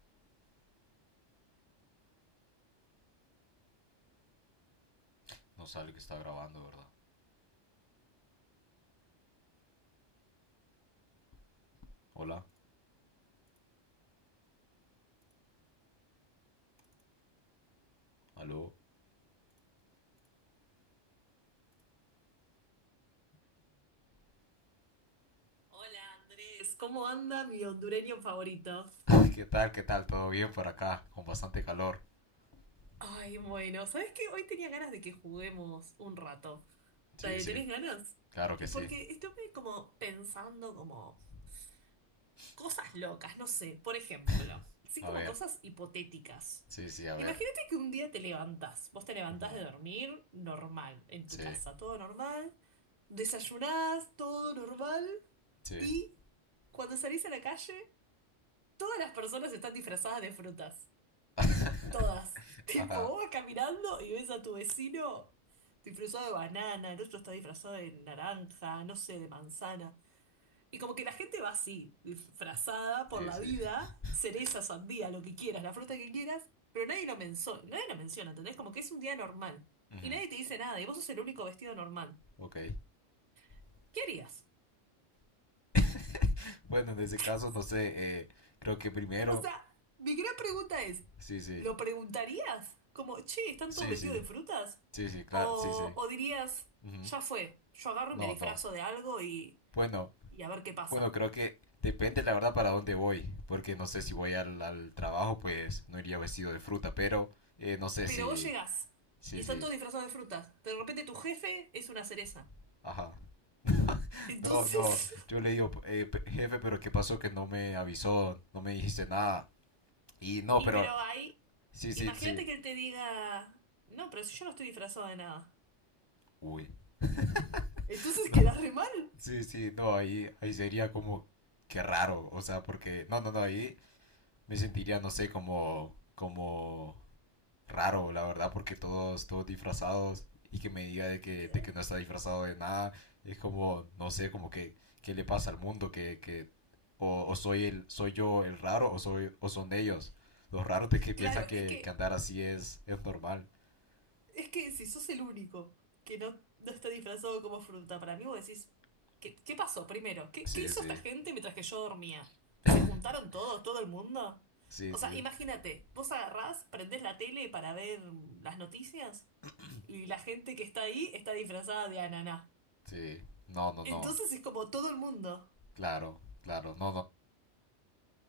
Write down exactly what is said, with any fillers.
No sale que está grabando, ¿verdad? Hola. ¿Aló? Hola Andrés, ¿cómo anda mi hondureño favorito? ¿Qué tal? ¿Qué tal? ¿Todo bien por acá? Con bastante calor. Ay, bueno, ¿sabes qué? Hoy tenía ganas de que juguemos un rato. Sí, ¿Te- sí. ¿Tenés ganas? Claro que sí. Porque estuve como pensando como cosas locas, no sé, por ejemplo, así A como ver. cosas hipotéticas. Sí, sí, a ver. Imagínate que un día te levantás, vos te levantás de Ujú. dormir normal en tu Sí, casa, todo normal, desayunás, todo normal, sí. y cuando salís a la calle, todas las personas están disfrazadas de frutas. Todas. Tipo, Ajá. vos vas caminando y ves a tu vecino disfrazado de banana, el otro está disfrazado de naranja, no sé, de manzana. Y como que la gente va así, disfrazada por Sí, la sí. vida, cereza, sandía, lo que quieras, la fruta que quieras, pero nadie lo, menso- nadie lo menciona, ¿entendés? Como que es un día normal. Y Ujú. nadie te dice nada, y vos sos el único vestido normal. Ok. ¿Qué harías? Bueno, en ese caso, no sé. eh, creo que O primero. sea, mi gran pregunta es, Sí, sí. ¿lo preguntarías? Como, che, ¿están todos Sí, vestidos sí. de frutas? Sí, sí, claro. Sí, sí. O, o dirías, Ujú. ya fue, yo agarro y me No, no. disfrazo de algo y, Bueno, y a ver qué bueno, pasa. creo que depende la verdad para dónde voy. Porque no sé si voy al, al trabajo, pues no iría vestido de fruta. Pero eh, no sé Pero vos si. llegás y Sí, están sí. todos disfrazados de frutas. De repente tu jefe es una cereza. Ajá. No, no, Entonces, yo le digo, eh, pe- jefe, pero ¿qué pasó que no me avisó, no me dijiste nada? Y no, y pero pero ahí, sí, sí, imagínate sí. que él te diga, no, pero si yo no estoy disfrazado de nada. Uy. Entonces No, quedás re mal. sí, sí, no, ahí, ahí sería como que raro, o sea, porque no, no, no, ahí me sentiría, no sé, como, como raro, la verdad, porque todos, todos disfrazados y que me diga de que, de que no está disfrazado de nada, es como, no sé, como que, ¿qué le pasa al mundo? Que, que o, o soy el, soy yo el raro o soy, o son ellos los raros de que piensan Claro, es que, que que andar así es, es normal. Es que si sos el único que no, no está disfrazado como fruta, para mí vos decís, ¿qué, qué pasó primero? ¿Qué, qué Sí, hizo esta sí, gente mientras que yo dormía? ¿Se juntaron todos, todo el mundo? sí, O sea, sí. imagínate, vos agarrás, prendés la tele para ver las noticias y la gente que está ahí está disfrazada de ananá. Sí, no, no, no, Entonces es como todo el mundo. claro, claro, no, no.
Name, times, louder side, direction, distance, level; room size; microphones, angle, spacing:
voice 1, 5.3-6.9 12.2-12.4 18.4-18.7 29.1-32.0 37.2-37.6 38.4-38.9 42.4-42.5 44.3-44.5 45.0-45.3 46.7-47.3 49.4-49.5 51.3-51.6 55.6-55.9 61.4-61.9 62.9-63.1 73.1-73.5 74.0-74.1 79.9-80.2 82.4-82.8 85.7-89.4 91.2-91.6 93.7-94.2 94.9-95.9 96.8-97.1 98.2-98.6 99.8-100.1 100.9-101.5 101.8-107.3 107.6-108.5 109.2-109.6 112.8-113.2 113.6-115.0 115.3-119.4 120.2-120.9 121.7-122.4 126.4-126.7 127.0-127.6 127.9-128.5 129.2-131.2 131.7-133.9 134.5-135.9 136.2-136.9 137.7-140.2 140.5-146.4 147.0-150.1 150.5-153.4 160.4-161.0 162.6-163.0 164.7-165.2 169.4-169.8 172.9-173.2 173.5-174.1 175.8-176.2 176.4-177.0, left 2 dB, 30° left, 0.5 m, -34 dB
voice 2, 25.7-29.0 33.0-36.6 37.2-38.1 38.7-41.1 41.5-41.7 42.6-44.6 44.9-46.9 47.2-52.5 53.1-55.2 55.8-56.1 56.7-57.9 58.8-60.8 61.9-62.4 62.7-65.3 65.8-70.0 70.7-76.5 76.7-79.6 80.0-82.1 83.4-83.5 83.9-84.4 87.2-87.3 89.3-89.6 90.0-91.1 91.6-94.8 95.3-96.6 97.0-99.5 100.3-101.0 108.1-108.8 109.3-112.5 114.3-115.1 120.6-121.3 122.0-123.6 123.9-125.5 127.9-129.1 141.5-141.7 151.2-151.8 154.3-155.7 156.1-158.6 159.2-162.3 162.9-164.4 164.9-169.2 169.9-172.5 173.8-175.5, right 4 dB, 35° right, 1.3 m, -39 dB
9.2 x 3.4 x 3.4 m
omnidirectional pair, 1.3 m